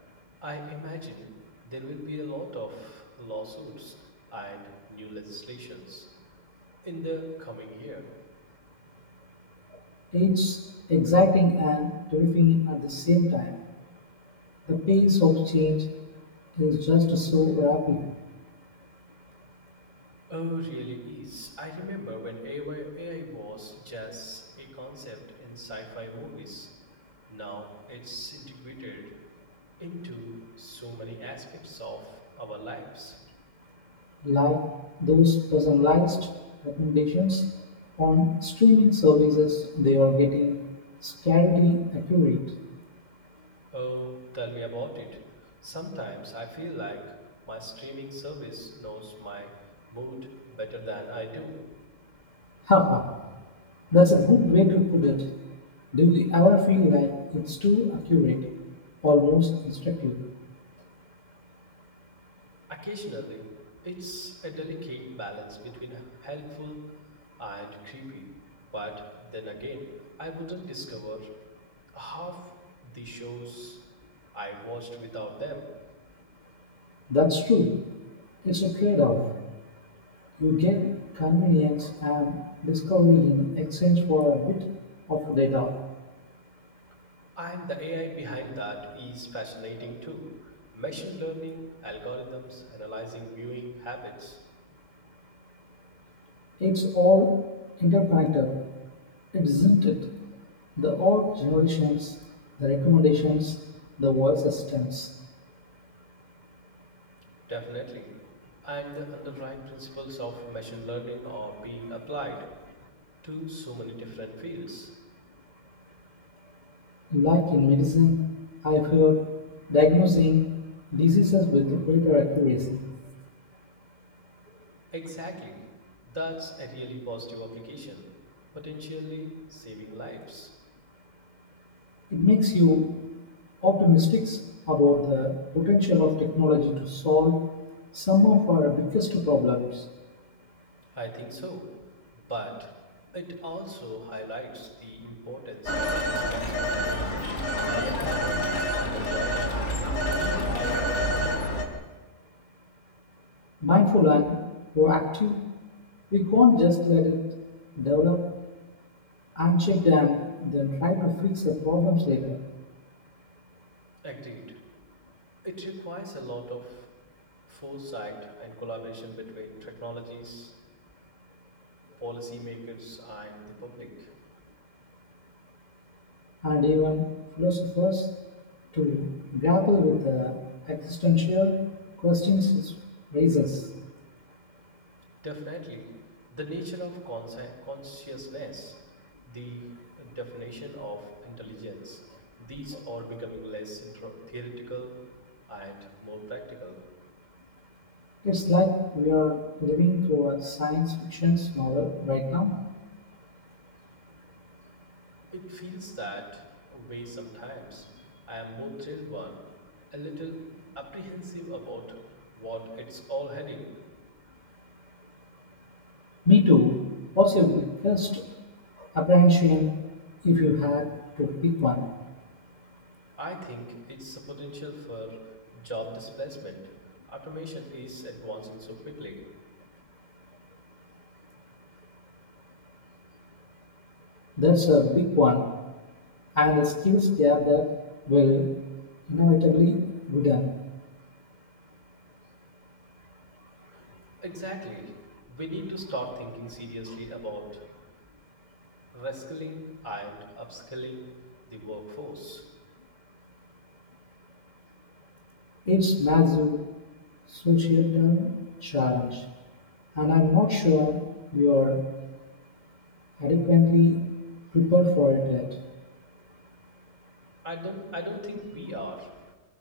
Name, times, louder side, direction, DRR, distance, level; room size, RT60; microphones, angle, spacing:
voice 1, 0.4-1.3 1.6-3.9 4.3-6.1 6.8-8.1 20.3-26.7 27.3-29.1 29.8-33.2 43.7-45.2 45.6-47.2 47.5-49.5 49.9-51.6 62.7-63.5 63.8-66.9 67.4-68.3 68.7-69.9 70.2-71.5 71.9-72.5 72.8-73.8 74.3-75.7 87.4-94.4 107.5-108.2 108.6-112.6 113.2-114.9 124.9-125.7 126.1-128.1 128.5-130.5 140.9-141.7 142.1-142.7 143.1-146.8 147.6-148.2 148.5-149.6 150.0-151.4 164.0-164.6 165.4-166.9 167.5-170.5 172.0-174.1 185.2-186.0 186.3-188.7 189.3-192.0 192.4-195.0 195.5-196.8 205.3-206.4 206.7-208.0 208.3-209.5 209.9-212.0 212.3-213.8 223.2-226.7 227.1-229.2 244.2-245.0 245.3-247.6 248.9-251.2 251.5-252.4 267.4-269.3, equal, 20° right, -2 dB, 5.5 m, -38 dB
voice 2, 10.1-10.6 10.9-13.5 14.7-15.8 16.6-18.0 34.2-34.6 35.0-36.2 36.6-37.4 38.0-40.6 41.0-42.4 52.7-53.1 53.9-55.2 55.9-58.4 59.0-60.2 77.1-77.8 78.4-79.3 80.4-80.9 81.2-82.4 82.6-84.6 85.1-85.7 96.6-97.4 97.8-98.5 99.3-100.0 100.8-102.1 102.6-103.5 104.0-105.1 117.1-118.2 118.6-119.2 119.7-120.5 120.9-122.9 132.1-132.9 133.6-134.4 134.7-137.4 137.9-139.8 153.6-154.4 154.7-155.4 156.1-157.2 157.8-158.2 159.4-162.4 176.4-177.1 177.4-178.1 178.7-180.4 180.7-181.6 182.0-182.7 183.1-183.6 198.2-202.6 216.3-216.8 217.2-218.2 218.9-219.7 220.2-220.9 221.2-221.9 234.4-235.4 236.4-237.7 238.1-238.5 239.1-239.8 240.1-240.5 255.7-256.6 257.3-258.3 258.6-259.2 260.0-261.0 261.3-261.8 263.2-264.0 264.5-265.5, left 3 dB, 35° left, 3 dB, 1.5 m, -21 dB
Telephone, 145.7-151.7, equal, 65° left, 3.7 m, -27 dB
25.0 x 17.5 x 7.7 m, 1.3 s
omnidirectional pair, 1.3 m